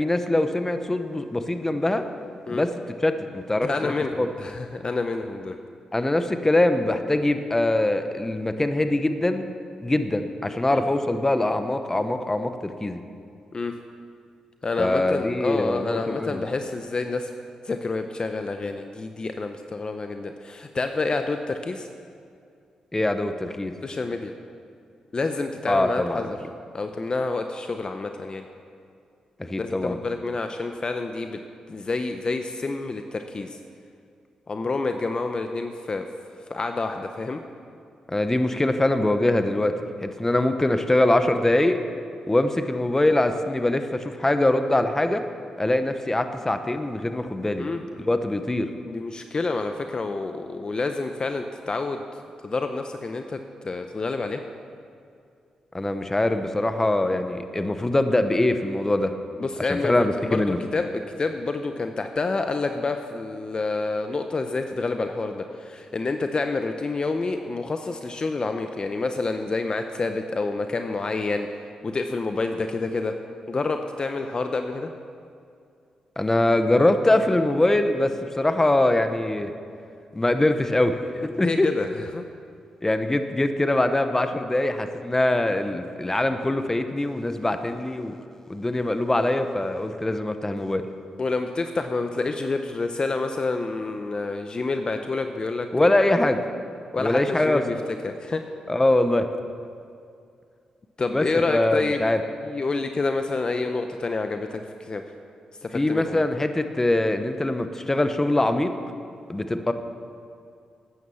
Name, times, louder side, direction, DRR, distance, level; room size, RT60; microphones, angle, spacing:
voice 1, 0.0-2.0 2.5-2.7 3.0-4.3 5.9-9.4 9.8-13.0 14.8-16.4 22.9-23.7 25.7-26.2 29.4-30.0 38.1-39.7 40.0-41.7 42.3-45.2 45.6-47.7 48.1-48.7 55.7-59.1 59.6-60.6 76.2-78.1 78.4-79.5 80.1-81.7 82.8-88.1 88.5-90.8 95.7-96.4 97.0-97.6 98.7-99.3 101.1-102.2 105.7-108.7 109.3-109.7, left 1 dB, 20° left, 8 dB, 1.1 m, -23 dB
voice 2, 3.6-5.6 10.7-10.8 13.5-13.7 14.6-17.3 17.7-21.9 23.8-24.3 25.1-26.4 26.7-28.5 29.6-31.4 31.7-33.6 34.5-36.0 36.5-37.4 47.6-47.8 48.9-52.0 52.4-54.4 59.4-60.4 60.7-60.9 61.2-71.5 71.8-73.2 73.5-74.9 81.3-82.2 91.2-96.0 96.9-98.4 101.0-102.0 102.4-105.0 105.6-106.3, left 3 dB, 40° left, 6 dB, 0.8 m, -28 dB
12.5 x 9.5 x 7.0 m, 2.4 s
cardioid pair, 60°, 2 cm